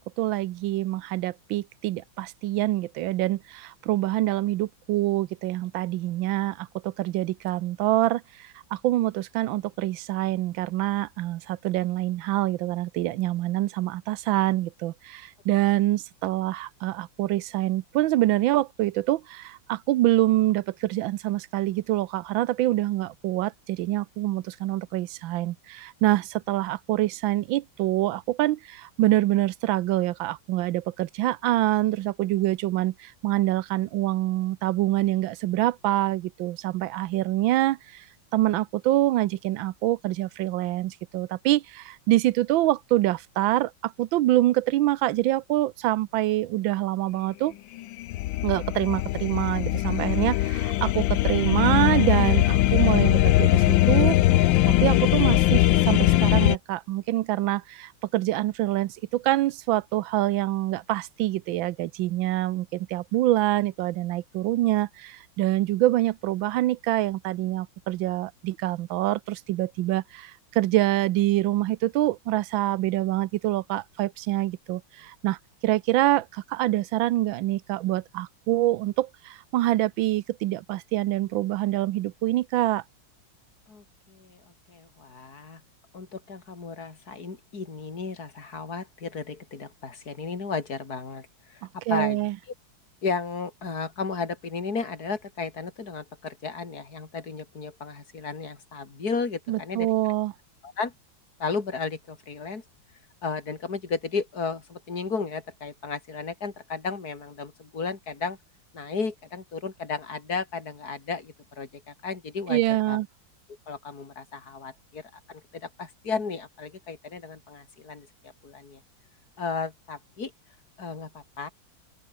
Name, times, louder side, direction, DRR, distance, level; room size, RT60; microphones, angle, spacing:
voice 1, 0.2-38.0 38.3-47.5 48.4-54.2 54.7-75.4 75.6-82.8 91.9-92.4 99.5-100.3 112.5-113.1, right 15 dB, 90° right, 1.4 m, -25 dB
sound 1, 47.8-56.6, left 16 dB, 80° left, 1.3 m, -21 dB
voice 2, 83.7-85.6 85.9-92.3 93.0-99.9 100.6-100.9 101.4-102.6 103.2-108.4 108.7-113.0 113.7-118.1 118.4-118.8 119.4-120.3 120.8-121.5, left 4 dB, 50° left, 3.8 m, -34 dB
open air
omnidirectional pair, 2.1 m